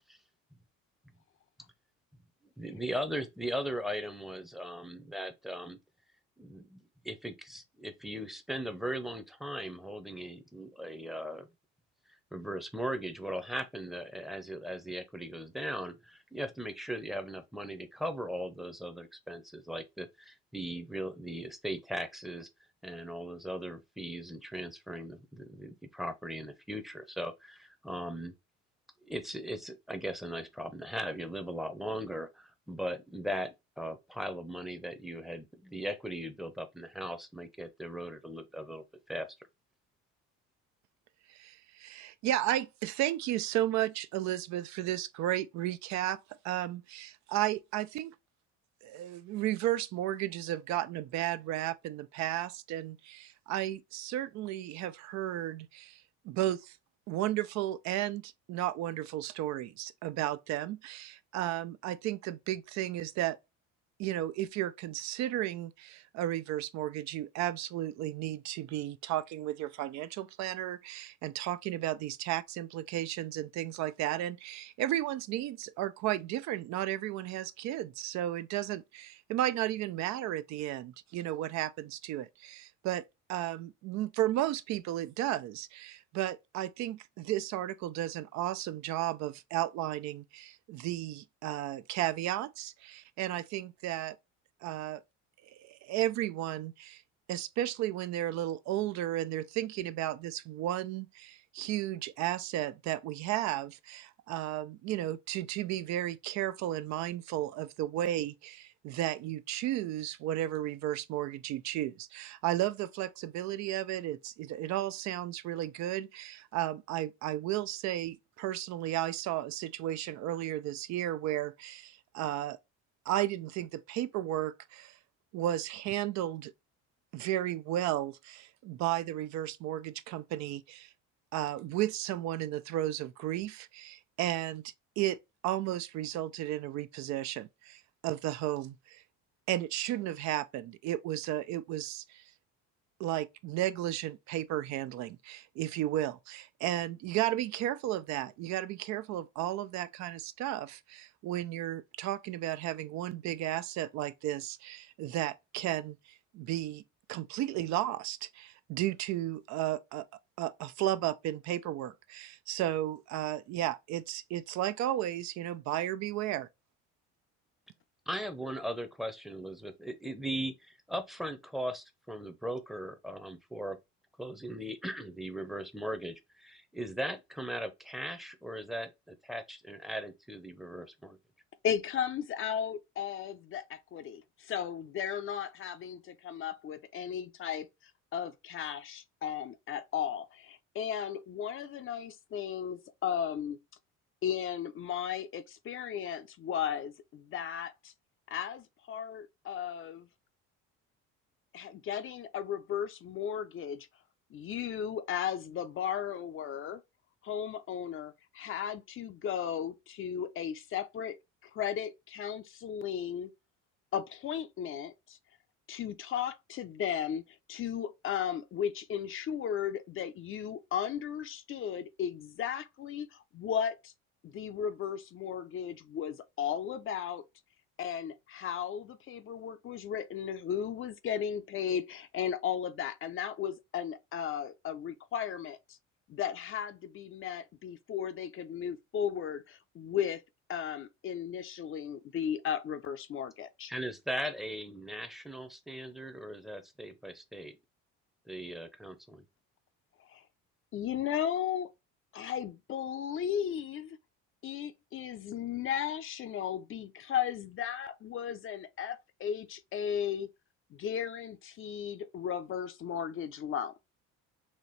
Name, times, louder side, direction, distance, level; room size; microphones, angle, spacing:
voice 1, 2.6-5.8 6.4-11.5 12.3-22.5 22.8-28.3 29.0-39.3 168.1-173.8 174.2-181.2 243.7-247.6 248.3-249.2, equal, ahead, 0.7 m, -38 dB
voice 2, 41.3-48.1 48.8-56.8 57.1-63.4 64.0-83.0 83.3-94.2 94.6-95.0 95.4-97.0 97.3-122.6 123.1-125.0 125.3-126.5 127.1-130.9 131.3-135.2 135.4-139.0 139.5-142.3 143.0-156.8 157.1-160.1 160.4-166.5, right 13 dB, 60° right, 0.4 m, -34 dB
voice 3, 181.6-187.7 188.1-193.6 194.2-197.9 198.3-200.1 201.5-203.9 204.3-206.8 207.2-211.2 211.4-213.3 213.9-215.2 215.7-217.2 217.5-223.9 224.2-227.2 227.8-235.6 236.1-240.2 240.5-243.7 250.1-250.2 250.7-251.7 252.1-254.0 254.4-260.3 260.7-263.7, left 9 dB, 40° left, 0.5 m, -35 dB
4.3 x 2.9 x 3.1 m
cardioid pair, 110°, 31 cm